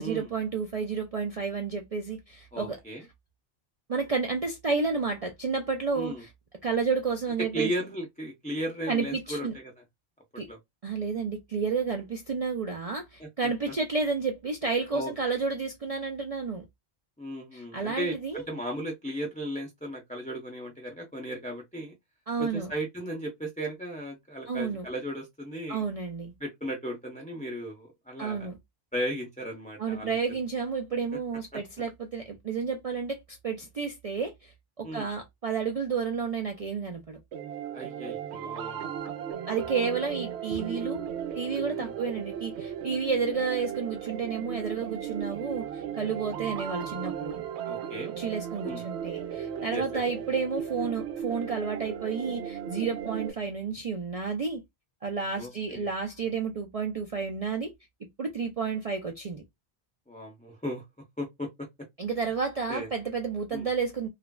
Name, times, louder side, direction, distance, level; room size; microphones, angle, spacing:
voice 1, 0.0-2.8 3.9-6.3 6.6-7.7 8.9-9.5 10.4-10.5 10.8-16.6 17.5-18.4 22.3-22.7 24.5-24.9 25.7-26.3 28.2-28.6 29.8-37.2 39.5-47.4 48.2-54.6 55.0-57.7 58.2-59.4 62.0-64.1, right 5 dB, 50° right, 0.5 m, -31 dB
voice 2, 2.5-3.0 5.9-6.2 7.5-9.7 10.5-10.6 13.2-13.3 14.9-15.1 17.2-21.9 22.4-25.8 26.4-28.5 28.9-30.1 31.5-31.6 34.8-35.1 37.7-38.9 41.8-41.9 47.6-48.1 48.6-48.8 49.7-49.8 55.4-55.9 60.1-60.8 61.2-61.5 62.7-62.9 63.5-63.7, equal, 10° left, 0.6 m, -35 dB
sound 1, 37.3-53.3, right 9 dB, 85° right, 0.9 m, -36 dB
3.0 x 2.5 x 2.2 m
omnidirectional pair, 1.1 m